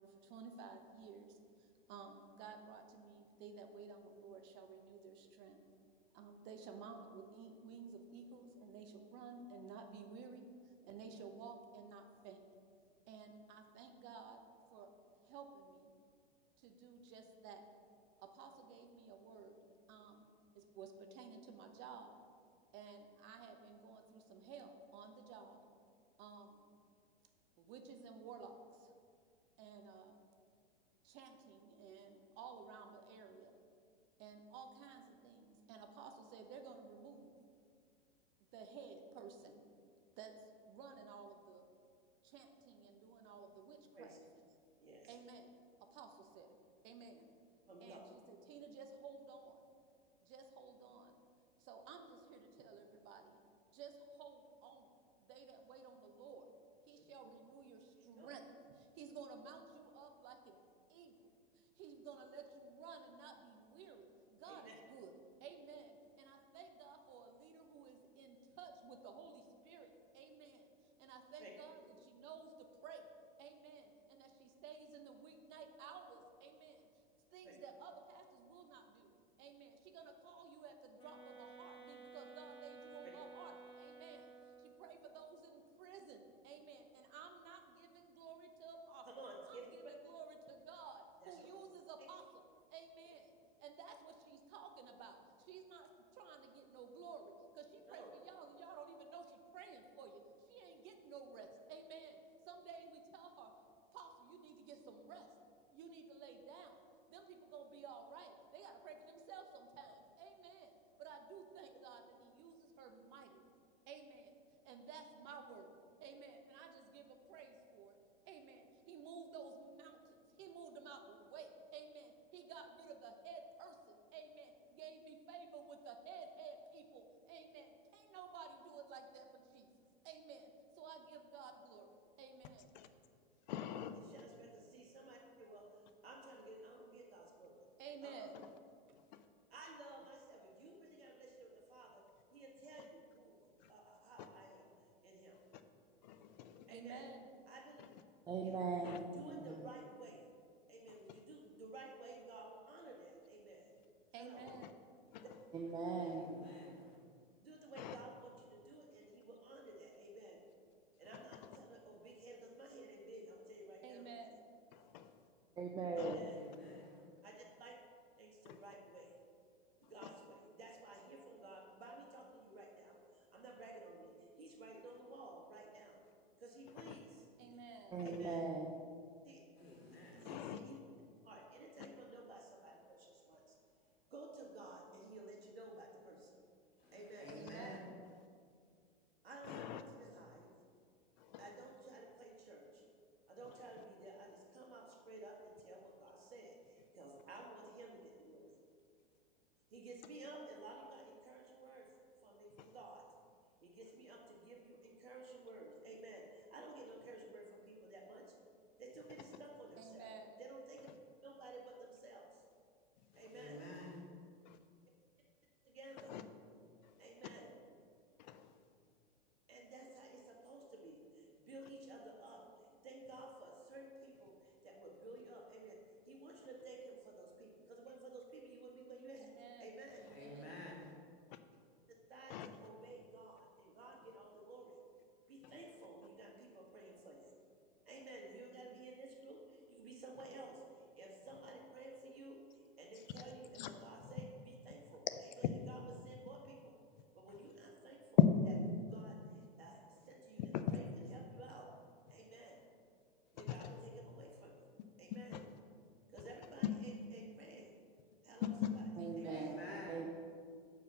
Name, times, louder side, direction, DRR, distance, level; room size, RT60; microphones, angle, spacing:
voice 1, 0.0-5.6 6.1-10.5 10.8-12.4 13.1-14.4 14.7-14.9 15.2-15.9 16.6-17.6 18.2-19.6 19.9-20.2 20.5-22.1 22.7-25.6 26.2-26.6 27.6-28.9 29.6-30.1 31.0-33.5 34.2-37.3 38.5-39.6 40.2-41.7 42.2-44.2 45.1-45.5 45.9-46.6 46.8-47.3 47.8-49.7 50.2-51.2 51.6-53.4 53.7-54.9 55.2-56.5 56.9-58.4 58.8-60.6 60.9-61.3 61.6-65.1 65.4-70.7 71.0-73.1 73.4-76.9 77.3-89.1 89.5-102.2 102.5-103.5 103.9-105.3 105.7-106.8 107.1-113.5 113.9-114.4 114.6-115.7 116.0-118.0 118.3-129.7 130.0-132.7 137.8-138.3 146.7-147.3 154.1-154.8 163.8-164.4 177.4-178.0 187.3-187.8 209.8-210.4 229.2-229.7 230.0-230.6 259.0-259.7, right 5 dB, 35° right, 6 dB, 0.9 m, -55 dB
voice 2, 44.8-45.1 47.7-48.0 56.9-57.0 58.1-58.3 64.5-64.7 71.4-71.5 77.4-77.5 83.0-83.1 89.1-89.9 91.2-91.4 97.9-98.1 134.0-135.7 136.0-137.6 138.0-138.3 139.5-142.0 142.3-144.7 145.0-145.4 146.7-147.1 147.5-147.8 148.4-148.6 149.0-150.2 150.7-153.7 154.1-154.4 155.2-155.3 157.4-160.4 161.0-164.1 166.0-166.4 167.2-167.8 168.2-169.1 169.8-176.0 176.4-177.3 178.0-178.5 179.2-179.4 180.2-180.7 181.2-183.5 184.1-186.4 186.9-187.3 189.2-190.5 191.4-192.8 193.3-198.6 199.7-201.9 202.2-203.0 203.6-208.3 208.8-210.1 210.4-210.9 211.2-212.4 213.1-213.7 215.6-216.2 217.0-217.5 219.5-225.8 226.1-229.3 229.6-230.0 232.1-234.8 235.3-237.3 237.8-246.7 247.1-248.2 248.7-251.7 252.1-252.6 253.3-254.7 255.0-255.4 256.1-257.7 258.2-258.9 259.2-259.5, right 2 dB, 75° right, 0 dB, 1.5 m, -55 dB
sound 1, 81.0-84.9, right 4 dB, 15° left, 1.0 m, -56 dB
voice 3, 133.5-134.0 146.0-146.7 148.8-149.0 155.1-155.2 157.8-157.9 164.9-165.1 166.0-166.2 176.9-177.0 180.2-180.6 189.5-189.8 191.3-191.4 214.5-214.6 216.1-216.2 218.3-218.5 232.3-232.5 243.6-243.7 250.5-250.6 255.3-255.4, left 11 dB, 45° left, 10 dB, 0.5 m, -45 dB
voice 4, 148.3-149.7 155.5-156.3 165.6-166.2 177.9-178.7 259.0-260.1, right 4 dB, 15° right, 2 dB, 0.5 m, -41 dB
voice 5, 155.9-157.0 166.3-167.0 179.6-180.4 186.8-187.9 213.1-214.0 229.9-230.9 259.2-260.0, left 1 dB, 80° left, -1 dB, 2.2 m, -52 dB
7.2 x 4.7 x 6.8 m, 2.1 s
hypercardioid pair, 105°, 30 cm